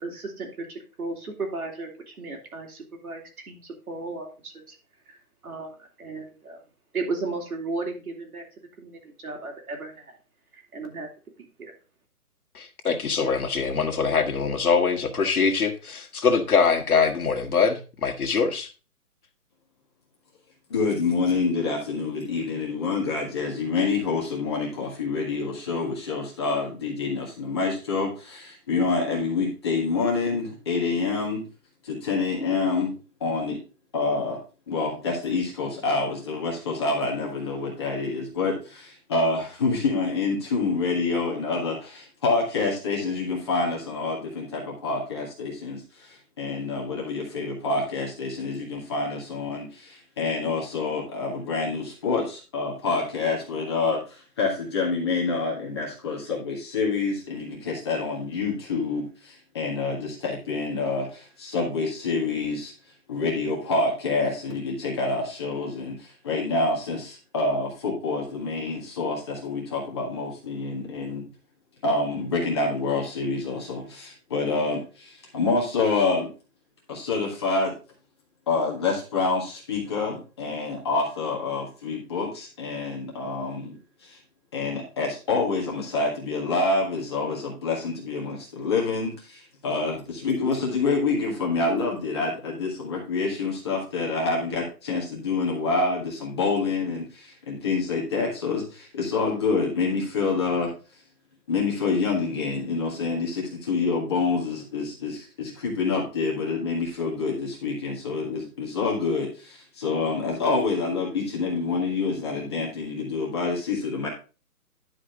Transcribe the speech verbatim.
assistant district parole supervisor, which meant I supervised teams of parole officers. Uh, and uh, it was the most rewarding giving back to the community job I've ever had. And I'm happy to be here. Thank you so very much, Ian. Wonderful to have you in the room as always. Appreciate you. Let's go to Guy. Guy, good morning, bud. Mike is yours. Good morning, good afternoon, good evening, everyone. Guy Jazzy Rennie, host of Morning Coffee Radio Show with show star D J Nelson the Maestro. We're on every weekday morning, eight a.m. to ten a.m. on the, uh, well, that's the East Coast hours. The West Coast hour, I never know what that is. But uh, we on Intune Radio and other podcast stations. You can find us on all different type of podcast stations. And uh, whatever your favorite podcast station is, you can find us on. And also uh, a brand new sports uh, podcast with uh, Pastor Jeremy Maynard, and that's called Subway Series. And you can catch that on YouTube and uh, just type in uh, Subway Series Radio Podcast, and you can check out our shows. And right now, since uh, football is the main source, that's what we talk about mostly, in, in um, breaking down the World Series also. But uh, I'm also uh, a certified Uh, Les Brown speaker and author of three books, and um, and as always, I'm excited to be alive. It's always a blessing to be amongst the living. Uh, this weekend was such a great weekend for me. I loved it. I, I did some recreational stuff that I haven't got a chance to do in a while. I did some bowling and, and things like that. So it's it's all good. It made me feel uh, made me feel young again. You know what I'm saying? These sixty-two year old bones is, is is is creeping up there, but it made me feel good this weekend. So it's, it's all good. So um, as always, I love each and every one of you. It's not a damn thing you can do about it. Cease to the mic.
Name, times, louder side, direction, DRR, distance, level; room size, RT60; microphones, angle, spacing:
voice 1, 0.0-4.7 5.4-6.6 6.9-8.4 8.8-10.2 10.5-11.1 11.4-11.7, right 3 dB, 70° right, 1 dB, 3.2 m, -35 dB
voice 2, 12.5-18.7, left 5 dB, 70° left, 5 dB, 1.7 m, -23 dB
voice 3, 20.7-31.4 31.8-33.6 33.9-34.4 34.7-62.7 63.1-71.3 71.8-76.3 76.9-77.7 78.5-84.2 84.5-100.7 101.5-114.1, left 4 dB, 15° left, -3 dB, 1.7 m, -27 dB
11.0 x 5.0 x 3.8 m, 0.33 s
hypercardioid pair, 175°, 46 cm